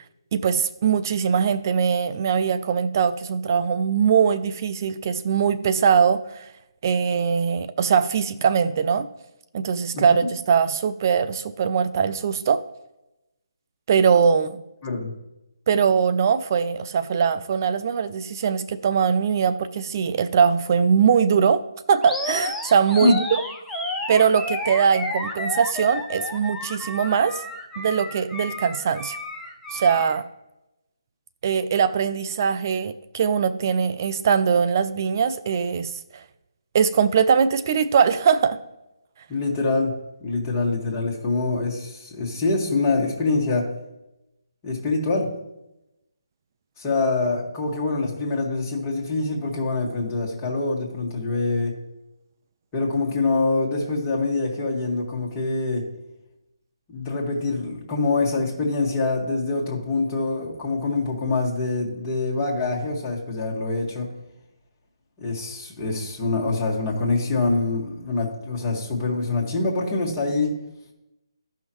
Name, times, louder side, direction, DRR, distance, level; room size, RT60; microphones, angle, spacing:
voice 1, 0.3-6.5 6.8-9.1 9.5-12.6 13.9-14.6 15.7-21.6 21.9-23.4 24.1-27.4 27.8-29.2 29.7-30.2 31.4-36.2 36.7-38.6, right 6 dB, 40° right, 12 dB, 0.5 m, -21 dB
Animal, 22.0-30.2, left 2 dB, ahead, 0.6 m, -31 dB
voice 2, 39.3-39.9 40.2-43.7 44.6-45.3 46.8-51.8 52.7-55.9 56.9-64.1 65.2-70.6, left 3 dB, 20° left, -2 dB, 1.8 m, -25 dB
13.0 x 5.8 x 3.1 m, 0.92 s
figure-of-eight pair, 150°, 3 cm